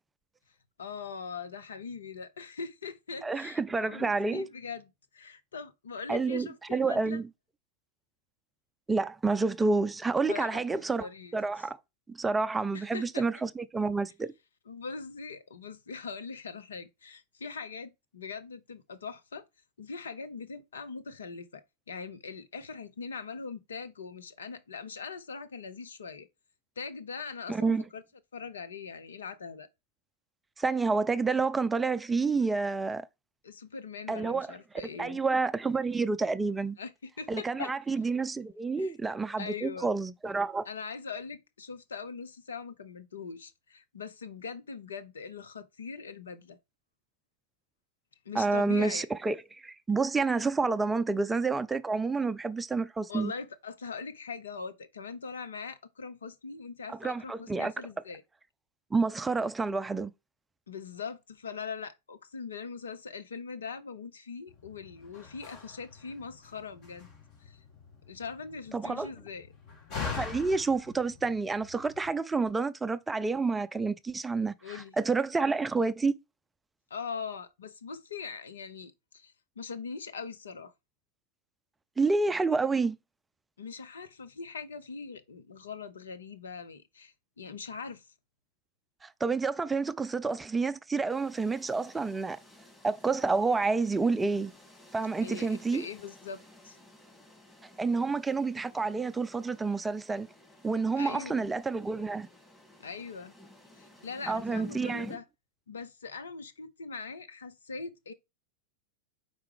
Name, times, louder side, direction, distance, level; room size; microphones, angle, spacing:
voice 1, 0.8-7.2 10.3-11.7 12.7-13.3 14.7-19.4 19.8-21.6 21.9-26.3 26.8-28.0 28.3-29.7 33.4-35.2 36.8-37.7 38.8-38.9 39.4-39.9 40.7-46.6 48.2-49.1 53.1-58.2 60.7-67.1 67.4-67.6 68.1-69.5 74.6-74.9 76.9-80.7 83.6-88.1 95.2-96.8 101.0-101.4 102.8-103.3 103.7-105.2 105.7-108.1, left 5 dB, 75° left, 0.7 m, -41 dB
voice 2, 3.2-4.5 6.1-7.3 8.9-11.1 11.3-11.8 12.1-14.3 27.5-27.8 30.6-33.1 34.1-34.6 35.0-36.8 37.3-40.7 48.4-53.3 56.9-57.7 58.9-60.1 68.7-69.1 70.2-76.2 82.0-83.0 89.0-92.4 92.8-94.5 94.9-95.8 97.8-100.3 100.6-102.3 104.3-105.2, right 4 dB, 10° right, 0.4 m, -29 dB
Slam, 64.5-72.1, left 5 dB, 45° left, 2.3 m, -43 dB
sound 1, 91.1-105.2, left 1 dB, 15° left, 3.2 m, -52 dB
4.7 x 4.1 x 4.8 m
figure-of-eight pair, 90°, 0 cm